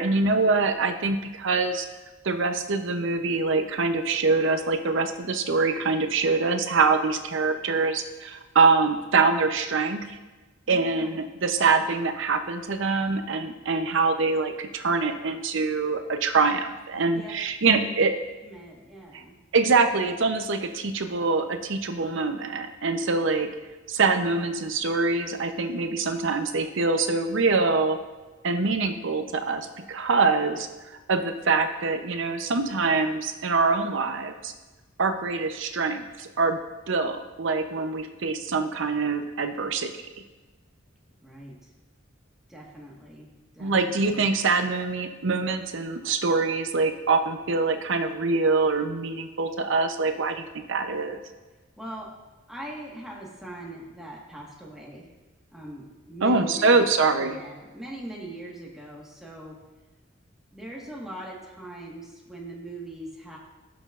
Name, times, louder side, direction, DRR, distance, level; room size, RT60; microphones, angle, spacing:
voice 1, 0.0-1.9 2.2-10.2 10.7-18.1 19.1-19.2 19.5-23.5 23.9-28.0 28.4-30.7 31.1-34.5 35.0-36.6 36.9-39.9 43.6-51.2 56.2-57.4, right 4 dB, 65° right, 7 dB, 0.7 m, -24 dB
voice 2, 10.7-11.2 17.1-17.3 17.7-17.9 18.4-19.4 41.2-41.5 42.5-44.3 51.8-52.1 52.5-55.1 55.5-56.9 57.1-59.6 60.5-63.4, right 1 dB, ahead, -4 dB, 1.5 m, -41 dB
15.5 x 6.1 x 2.5 m, 1.2 s
head